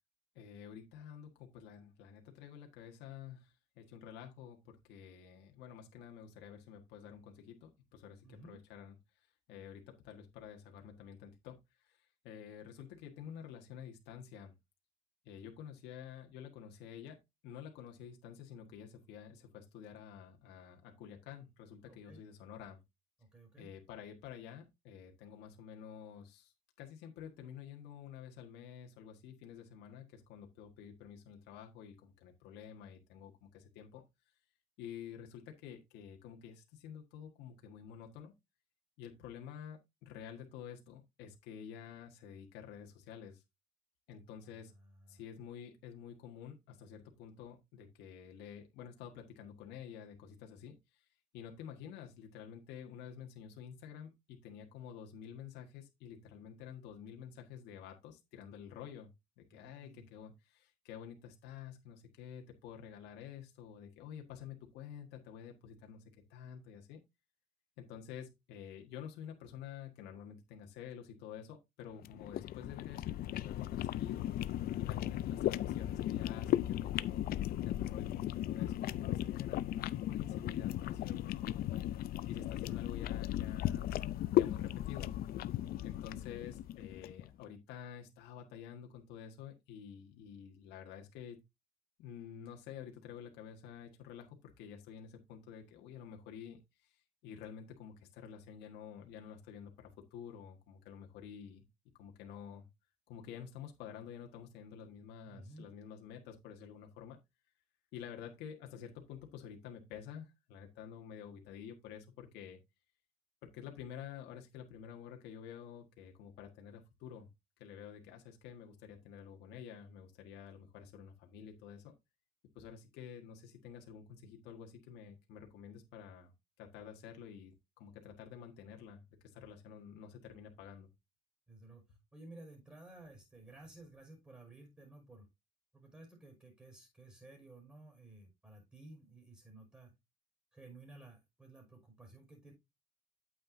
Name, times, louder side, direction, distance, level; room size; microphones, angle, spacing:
voice 1, 0.3-14.5 15.2-22.8 23.6-34.0 34.8-38.3 39.0-43.4 44.1-44.7 45.1-51.1 51.3-59.1 59.4-66.0 66.3-67.0 67.8-74.3 74.8-81.6 82.3-83.9 84.3-85.2 85.8-91.4 92.0-101.6 102.0-102.7 103.1-107.2 107.9-112.6 113.4-117.3 117.6-121.9 122.5-126.3 126.6-130.9, left 8 dB, 90° left, 1.6 m, -50 dB
voice 2, 8.2-8.6 21.9-22.2 23.3-23.7 44.5-45.2 59.5-60.1 82.6-83.3 105.2-105.7 131.5-135.3 135.7-139.9 140.5-142.5, right 2 dB, 10° right, 4.7 m, -55 dB
sound 1, 72.0-87.2, left 13 dB, 60° left, 0.5 m, -36 dB
8.8 x 7.7 x 2.6 m
cardioid pair, 110°, 17 cm